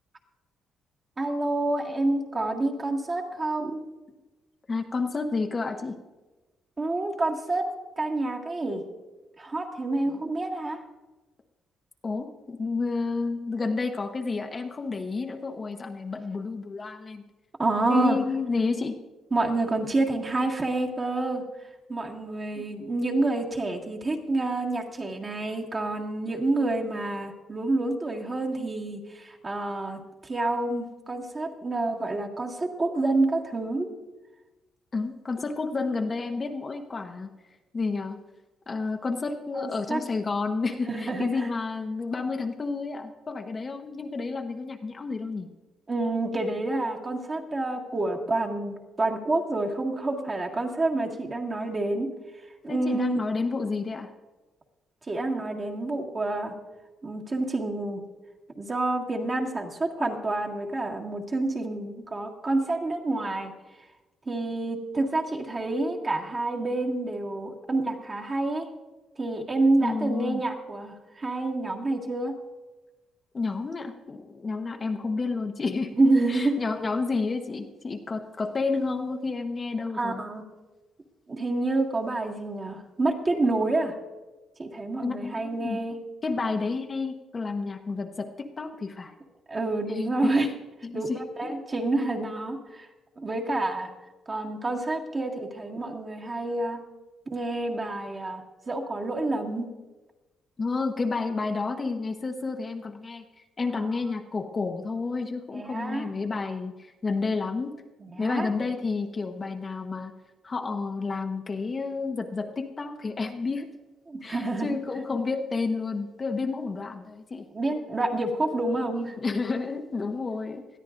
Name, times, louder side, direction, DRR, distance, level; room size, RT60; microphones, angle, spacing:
voice 1, 1.2-3.8 6.8-7.7 8.0-8.8 9.4-10.8 17.6-18.2 19.3-21.4 21.9-33.9 39.5-40.0 40.9-41.5 45.9-52.1 52.6-53.3 55.1-56.5 57.0-58.0 58.6-63.5 64.3-68.7 69.2-72.4 75.9-76.6 79.9-80.4 81.3-84.0 84.6-86.0 89.5-90.5 90.9-91.1 91.4-92.9 93.2-93.9 94.3-96.8 97.3-99.7 103.7-104.0 105.5-106.1 108.0-108.5 114.1-114.8 117.5-119.2, right 2 dB, 30° right, -1 dB, 1.9 m, -28 dB
voice 2, 4.7-6.0 10.1-10.3 12.0-17.2 17.9-19.0 22.6-22.7 34.9-37.3 37.7-38.2 38.7-45.5 52.7-54.1 69.8-70.4 73.3-75.9 76.3-80.3 85.0-85.8 86.2-89.1 89.9-90.5 90.8-91.6 100.6-103.2 103.6-107.9 108.2-110.1 110.4-113.7 114.2-117.5 119.2-120.8, left 4 dB, 35° left, 5 dB, 0.9 m, -30 dB
20.0 x 13.0 x 2.6 m, 1.2 s
cardioid pair, 90°, 0 cm